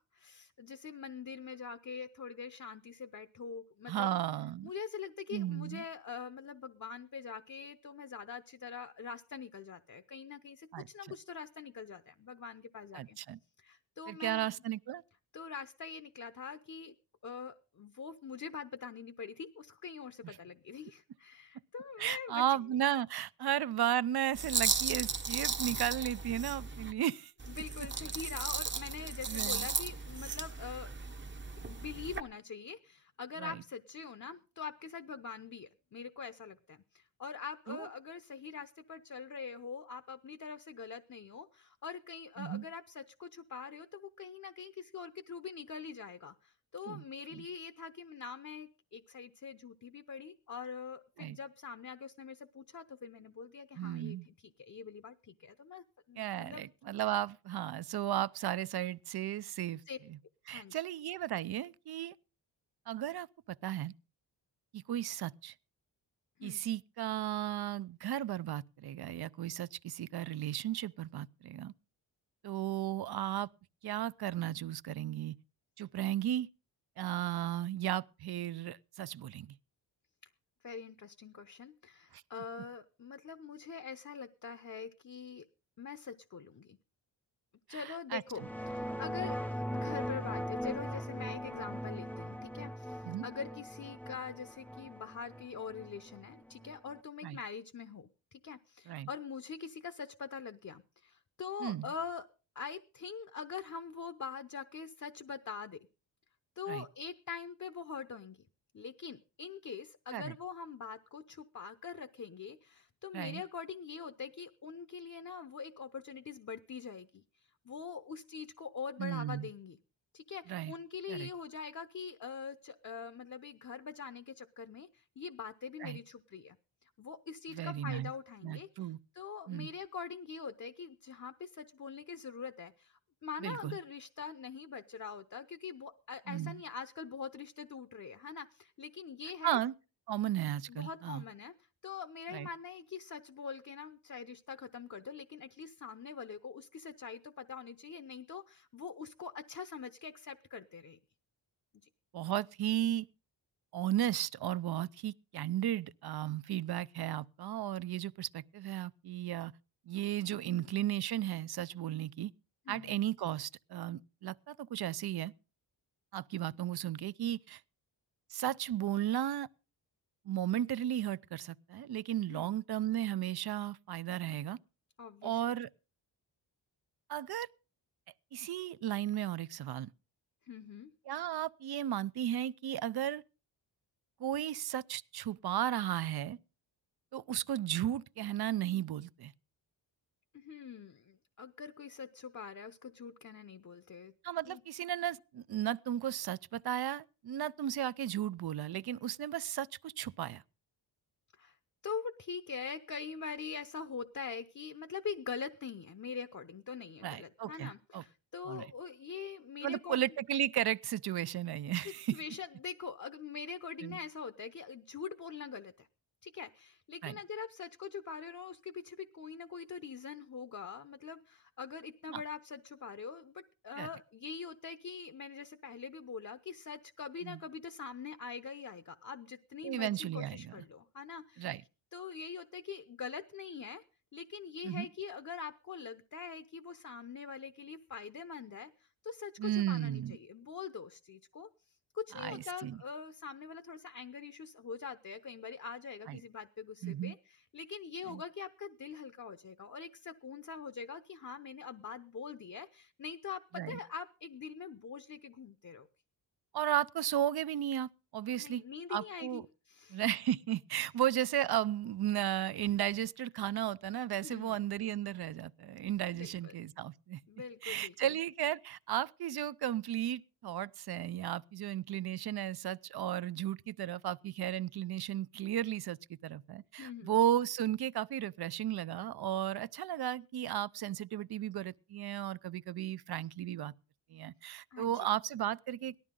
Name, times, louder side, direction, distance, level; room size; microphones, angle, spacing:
voice 1, 0.1-4.2 4.6-13.2 13.6-14.5 15.3-16.9 17.2-22.6 27.5-30.9 31.6-56.6 59.9-60.0 60.5-60.8 66.4-66.6 80.6-85.5 85.8-86.8 87.7-102.3 102.5-105.9 106.6-108.4 108.7-119.8 120.1-126.6 126.8-139.6 140.7-141.5 141.8-151.0 160.2-160.7 162.7-163.0 172.3-172.6 175.0-175.4 180.5-180.9 190.3-194.1 194.4-194.6 201.4-201.6 201.8-210.0 212.1-215.9 216.2-233.8 234.1-241.5 241.9-255.9 258.3-260.0 264.2-264.7 266.1-266.5 267.3-268.2 276.8-277.2 284.7-285.1, left 6 dB, 40° left, 0.8 m, -44 dB
voice 2, 3.9-4.7 5.3-5.8 10.7-10.9 12.9-13.4 14.1-15.0 20.2-20.3 22.0-27.3 29.3-29.7 33.4-33.6 37.7-37.9 42.4-42.6 46.9-47.0 47.3-47.4 51.2-51.4 53.8-54.3 56.2-59.8 60.1-60.2 60.5-62.1 62.9-63.3 63.6-63.9 64.7-65.5 66.4-71.7 72.4-73.5 73.8-75.3 75.8-76.5 77.0-79.5 82.1-82.2 87.7-88.2 93.0-93.2 97.2-97.4 98.9-99.1 101.6-101.9 106.7-106.8 110.1-110.3 113.1-113.4 119.0-119.5 120.5-120.7 121.1-121.3 125.8-126.0 127.5-128.1 128.4-129.0 129.5-129.7 133.4-133.8 136.3-136.6 139.4-139.7 140.1-141.2 142.3-142.5 152.1-153.1 153.7-159.5 159.9-162.3 162.7-165.3 166.1-167.6 168.3-169.5 170.3-174.6 175.2-175.7 177.1-177.5 178.3-179.9 181.1-183.2 184.2-186.4 187.1-189.3 194.2-200.4 207.0-208.0 208.5-208.6 209.6-212.2 213.8-214.0 217.0-217.2 222.1-222.2 223.8-223.9 227.2-227.4 229.6-230.5 231.4-231.6 234.6-234.9 239.4-240.2 242.2-242.8 246.1-246.2 246.8-247.1 248.1-248.2 253.6-253.8 256.5-258.6 258.9-259.4 259.9-267.2 267.6-276.0 276.2-283.7 284.1-286.0, right 12 dB, 55° right, 0.6 m, -35 dB
sound 1, 24.3-26.9 27.4-32.2, right 5 dB, 25° right, 0.8 m, -36 dB
sound 2, 88.3-97.0, equal, 5° left, 0.6 m, -40 dB
18.0 x 12.5 x 3.7 m
cardioid pair, 105°, 45 cm